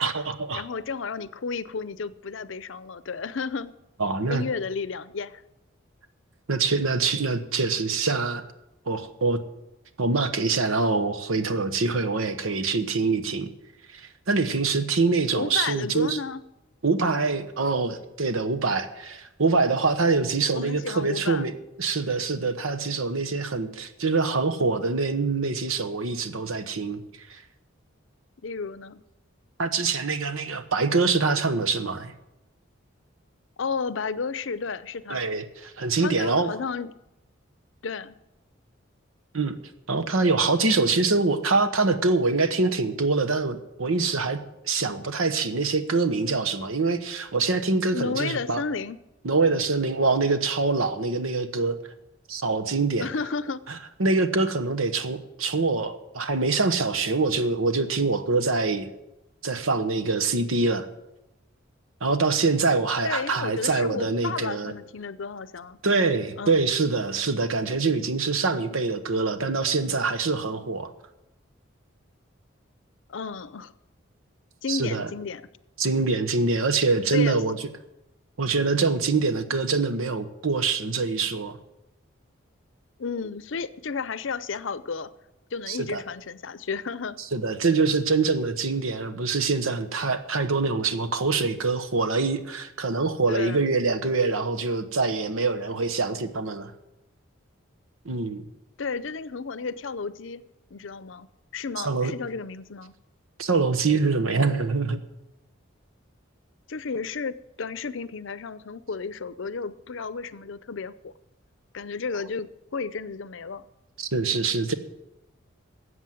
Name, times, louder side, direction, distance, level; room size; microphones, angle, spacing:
voice 1, 0.0-0.6 4.0-4.4 6.5-8.4 8.9-9.4 10.0-13.5 13.9-16.2 16.8-27.4 29.6-32.1 35.1-36.5 39.3-39.6 39.9-48.6 49.2-51.8 52.3-53.1 54.0-58.9 59.4-60.9 62.0-64.7 65.8-70.9 74.7-75.1 75.8-77.6 78.4-81.6 85.7-86.0 87.3-96.7 98.0-98.4 101.8-102.1 103.4-105.0 114.0-114.7, right 4 dB, 90° right, 1.1 m, -25 dB
voice 2, 0.5-3.7 4.3-5.4 15.3-16.4 20.5-21.5 28.4-29.0 33.6-35.2 36.0-36.9 37.8-38.1 47.9-49.0 53.0-53.6 63.0-65.8 66.4-66.6 73.1-73.7 74.6-75.4 77.1-77.4 83.0-85.1 85.5-87.2 93.3-93.7 98.8-100.4 100.7-102.9 106.7-111.1 111.7-113.7, left 5 dB, 70° left, 0.6 m, -32 dB
13.5 x 8.0 x 7.8 m
head